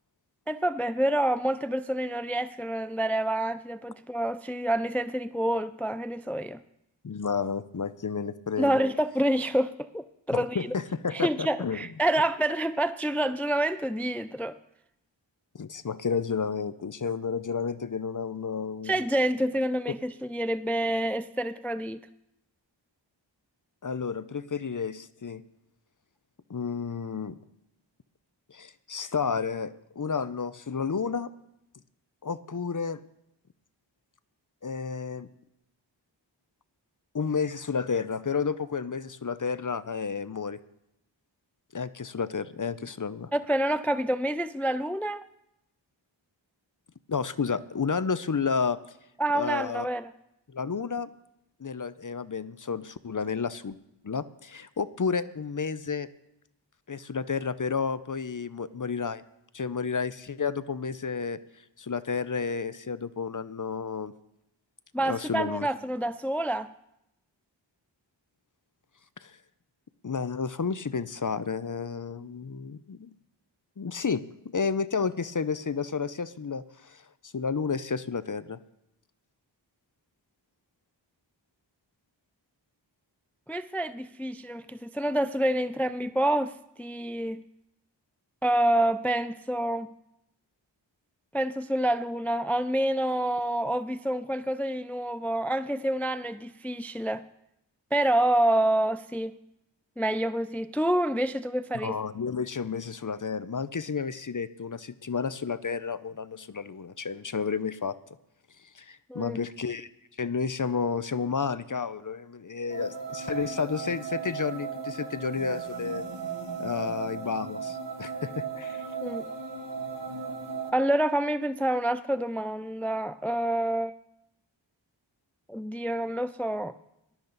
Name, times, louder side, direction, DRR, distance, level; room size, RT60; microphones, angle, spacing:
voice 1, 0.5-6.6 8.6-10.7 11.1-14.6 18.8-22.0 43.3-45.3 49.2-50.1 64.9-66.7 83.5-87.4 88.4-89.9 91.3-97.2 97.9-99.4 100.0-102.0 109.1-109.4 119.0-119.3 120.7-123.9 125.5-126.8, right 1 dB, 5° left, 13 dB, 0.4 m, -27 dB
voice 2, 7.0-8.8 10.3-11.9 15.6-18.9 23.8-25.4 26.5-27.4 28.5-31.3 32.2-33.0 34.6-35.3 37.1-40.6 41.7-43.3 47.1-48.8 49.3-49.9 50.5-51.1 51.6-53.8 54.0-56.1 56.9-59.2 59.5-61.4 61.8-64.1 65.0-65.7 69.2-69.3 70.0-73.1 73.8-78.6 101.8-108.0 108.7-109.9 110.2-116.0 116.6-118.9, left 5 dB, 45° left, 15 dB, 0.7 m, -31 dB
sound 1, 112.7-120.7, right 5 dB, 65° right, 2.4 m, -36 dB
18.5 x 12.0 x 4.0 m, 0.82 s
wide cardioid pair, 40°, 46 cm